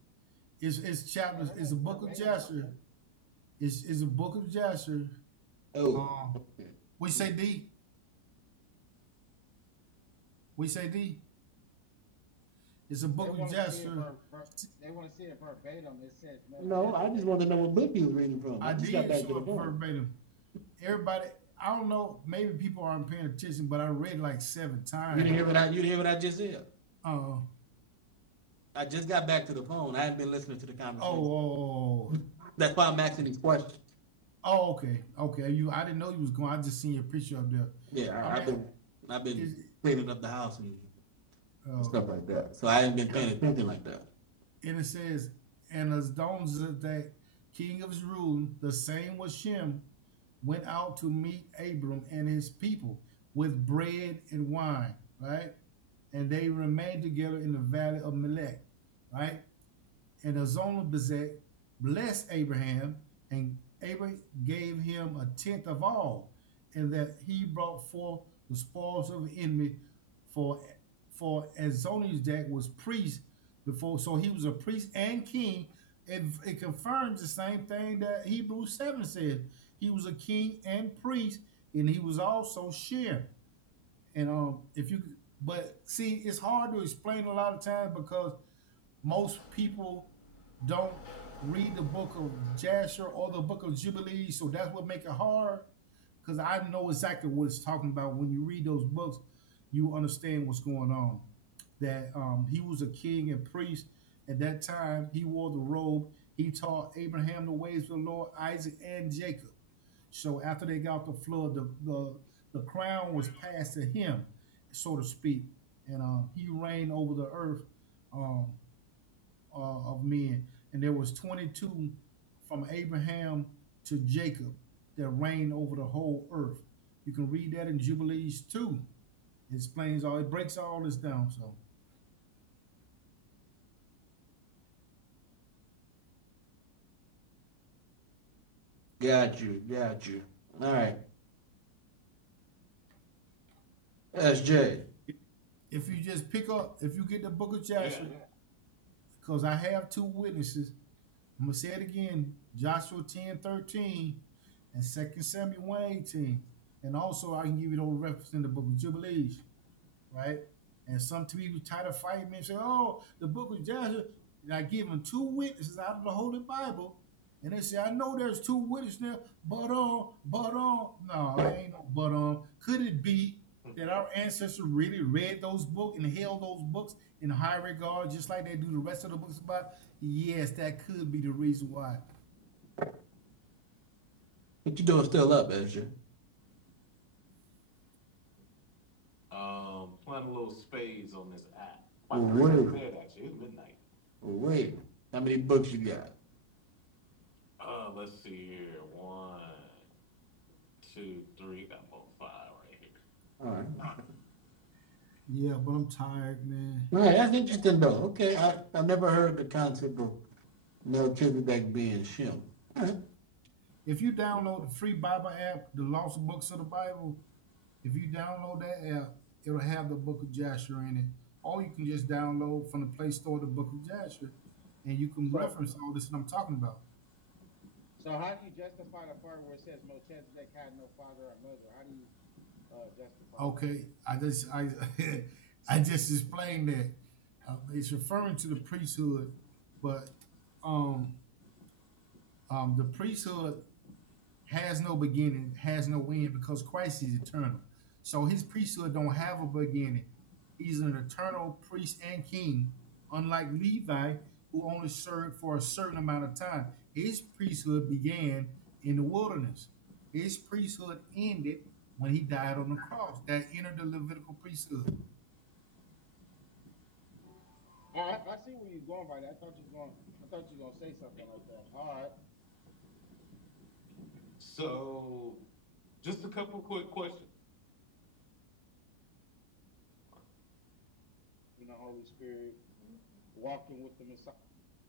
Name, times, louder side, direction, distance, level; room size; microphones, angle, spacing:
voice 1, 0.6-2.8 3.6-5.2 5.9-6.4 7.0-7.6 10.6-11.2 12.9-14.1 14.6-14.7 18.6-20.2 20.8-25.4 27.0-27.5 31.0-32.1 34.4-37.8 38.2-38.6 39.4-39.6 41.6-42.0 43.1-43.3 44.6-45.3 45.7-47.1 47.5-49.8 50.4-53.0 53.3-55.5 56.1-58.6 59.1-59.4 60.2-61.4 61.8-63.0 63.3-66.3 66.7-69.8 70.4-70.7 71.2-73.2 73.7-75.7 76.1-79.5 79.8-81.4 81.7-83.3 84.1-85.1 85.4-88.4 89.0-90.1 90.6-91.0 91.4-95.6 96.2-99.2 99.7-101.2 101.8-103.8 104.3-106.1 106.4-109.4 110.1-112.2 112.5-114.3 114.7-115.5 115.9-117.6 118.1-118.6 119.5-122.0 122.5-123.5 123.9-124.6 125.0-126.6 127.1-128.9 129.5-131.5 145.7-148.2 149.2-150.7 151.4-154.2 154.7-156.4 156.8-159.4 160.1-160.5 160.9-164.1 164.4-166.9 167.4-173.3 173.8-176.9 177.2-182.0 205.3-206.9 213.9-217.2 217.8-219.1 219.4-221.2 221.4-224.3 224.8-226.8 233.4-237.0 237.4-239.3 239.8-240.1 240.6-241.2 242.5-243.6 244.5-247.6 248.0-250.1 250.6-252.8 253.1-254.2 254.5-258.5 258.8-259.7 260.1-261.6 262.0-264.9, right 8 dB, 60° right, 0.9 m, -34 dB
voice 2, 1.3-2.3 13.2-14.5 14.8-17.3 223.6-223.7 225.3-225.5 228.0-232.1 232.7-233.6 267.2-270.0 270.3-272.1 281.6-282.5 283.3-284.3, left 3 dB, 45° left, 1.4 m, -45 dB
voice 3, 5.7-6.1 6.6-6.7 7.2-7.3 16.6-19.7 25.1-26.6 28.7-31.2 32.1-33.6 37.9-38.6 39.0-39.5 39.8-40.8 41.8-44.0 139.0-140.2 140.5-140.9 144.1-144.8 171.4-171.5 184.7-185.9 192.1-192.7 194.2-194.8 195.1-196.1 203.4-203.9 206.9-210.1 210.8-212.4 212.8-212.9, right 4 dB, 85° right, 2.4 m, -29 dB
Sliding door, 89.0-94.0, left 2 dB, 60° left, 2.9 m, -51 dB
voice 4, 113.1-113.5 147.8-148.1 173.6-173.7 181.3-181.5 182.4-182.5 186.7-186.8 189.3-193.8 197.6-199.9 200.8-203.0 203.8-204.5 205.0-205.2 214.3-214.4 224.6-224.7 227.4-227.5 228.8-229.2 229.7-229.8 230.4-230.5 232.4-232.5 232.8-232.9 239.7-239.8 241.4-241.7 242.6-243.1 243.4-243.5 248.7-248.8 251.0-251.1 251.7-251.9 252.8-252.9 261.1-261.2 261.6-261.7 262.0-263.0 263.9-264.5 265.9-266.0 266.6-267.3 268.8-268.9 269.5-270.3 270.9-271.8 272.8-275.3 276.0-277.2 282.8-283.2, left 1 dB, 80° left, 4.7 m, -45 dB
30.0 x 11.0 x 2.4 m
omnidirectional pair, 1.9 m